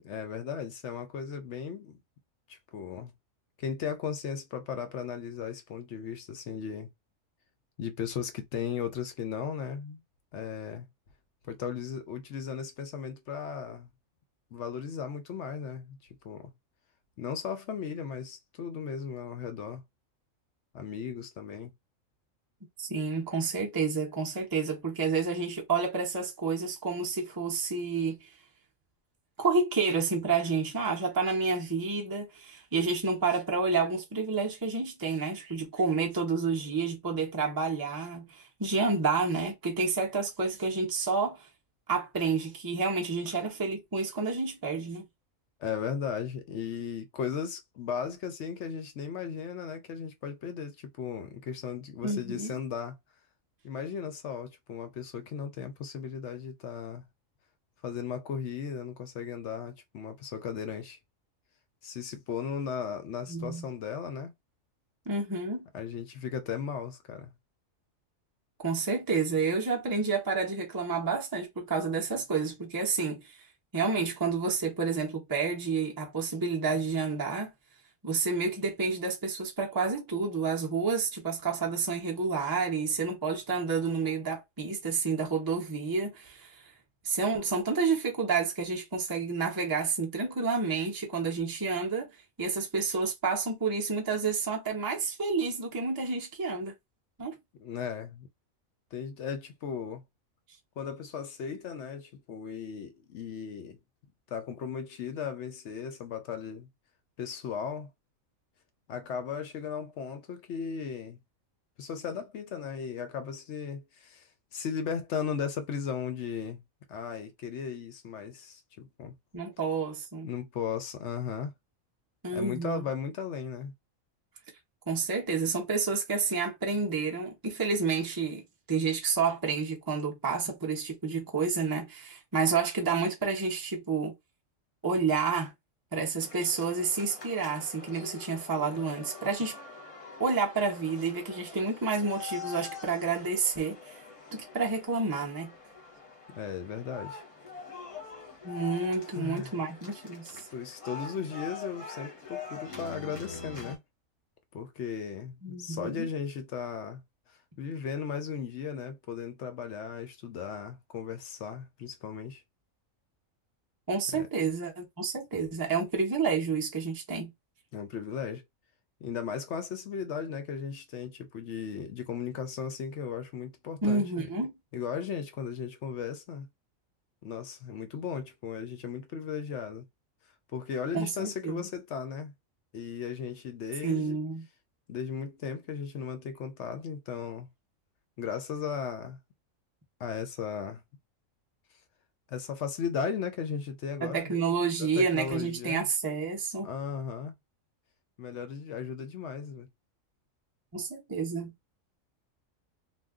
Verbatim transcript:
É verdade, isso é uma coisa bem, tipo, quem tem a consciência para parar para analisar esse ponto de vista, assim, de, de pessoas que têm e outras que não, né? É, pode estar utiliza- utilizando esse pensamento para valorizar muito mais, né? Tipo, não só a família, mas tudo mesmo ao redor, amigos também. Sim, com certeza, com certeza, porque às vezes a gente olha para essas coisas como se fosse corriqueiro assim pra gente. Ah, já tá na minha vida. E a gente não para pra olhar alguns privilégios que a gente tem, né? Tipo, de comer todos os dias, de poder trabalhar, de andar, né? Porque tem certas coisas que a gente só aprende, que realmente a gente era feliz com isso quando a gente perde, né? É verdade. E coisas básicas assim que a gente nem imagina, né, que a gente pode perder, tipo, em questão de você disse Uhum. andar. Imagina só, tipo, uma pessoa que não tem a possibilidade de estar fazendo uma corrida, não consegue andar, tipo, uma pessoa cadeirante. Se se pôr no- na, na situação dela, né, Uhum. a gente fica até mal, cara. Com certeza. Eu já aprendi a parar de reclamar bastante por causa dessas coisas, porque assim, realmente, quando você, por exemplo, perde a possibilidade de andar, você meio que depende das pessoas para quase tudo. As ruas, tipo, as calçadas são irregulares, você não pode estar andando no meio da pista, assim, da rodovia. São, são tantas dificuldades que a gente consegue navegar assim tranquilamente quando a gente anda, e essas pessoas passam por isso e muitas vezes são até mais felizes do que muita gente que anda, né? Né? Tem, é tipo, quando a pessoa aceita, né, tipo, e, e tá comprometida a vencer essa batalha pessoal, acaba chegando a um ponto que a pessoa se adapta, né? E acaba se, se libertando dessa prisão de, ai, queria isso, mas, tipo, Não posso. não posso. Aham. É muito, a- Uhum. vai muito além, né? Com certeza, são pessoas que assim aprenderam. Infelizmente, tem gente que só aprende quando passa por esse tipo de coisa, né? Mas eu acho que dá muito pra gente, tipo, olhar para essas pessoas e se inspirar, assim, que nem você tinha falado antes, pra gente olhar pra vida e ver que a gente tem muito mais motivos, eu acho que pra agradecer do que pra reclamar, né? É verdade. Muito, muito mais motivos. Por isso, todos os dias eu sempre procuro estar agradecendo, né? Porque só de a Uhum. gente estar vivendo mais um dia, né? Podendo trabalhar, estudar, conversar, principalmente. Com É, certeza, com certeza. É um privilégio isso que a gente tem. é um privilégio. Ainda mais com a acessibilidade, né, que a gente tem, tipo, de, de comunicação, assim, que eu acho muito importante. Uhum. Igual a gente, quando a gente conversa, nossa, é muito bom, tipo, a gente é muito privilegiado. Porque olha a Com distância que certeza. você tá, né? E a gente, desde, Sim. desde muito tempo que a gente não mantém contato, então, graças a, a essa, essa facilidade, né, que a gente tem Da agora, da tecnologia, né, que a gente tem tecnologia, acesso. aham, melhora, ajuda demais, velho. Com certeza.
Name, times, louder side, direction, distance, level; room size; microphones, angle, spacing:
voice 1, 0.0-2.0 2.5-3.1 3.6-6.9 7.8-10.0 10.3-10.9 11.4-13.9 14.5-16.0 16.2-16.5 17.2-19.8 20.7-21.7 43.3-43.4 45.6-52.9 53.6-57.0 57.8-61.0 61.8-64.3 65.7-67.3 97.6-98.3 98.9-100.0 100.8-103.8 104.3-106.7 107.2-107.9 108.9-111.2 111.8-116.6 116.9-119.1 120.2-121.5 122.3-123.7 146.3-147.2 149.1-149.6 150.5-153.8 154.5-157.0 157.6-162.4 164.1-164.3 167.7-168.4 169.0-174.3 174.7-176.5 177.2-179.8 180.5-182.3 182.7-184.2 184.9-187.5 188.2-189.2 190.0-190.8 192.3-194.3 194.8-195.9 196.6-197.4 198.2-199.7, left 7 dB, 65° left, 0.8 m, -36 dB
voice 2, 22.8-28.3 29.4-41.5 41.9-45.0 52.0-52.6 63.3-63.7 65.1-65.6 68.6-73.4 73.7-77.5 78.0-86.6 87.0-92.1 92.4-96.7 97.2-97.4 119.3-120.3 122.2-122.8 124.9-128.4 128.7-134.1 134.8-135.5 135.9-139.6 140.2-144.0 144.3-145.5 148.4-150.5 155.4-156.1 163.9-167.3 173.8-174.5 180.9-181.7 183.8-184.4 194.0-196.7 200.7-201.5, right 4 dB, 25° right, 0.5 m, -29 dB
sound 1, 136.2-153.8, left 5 dB, 30° left, 0.9 m, -44 dB
2.6 x 2.2 x 3.5 m
omnidirectional pair, 1.4 m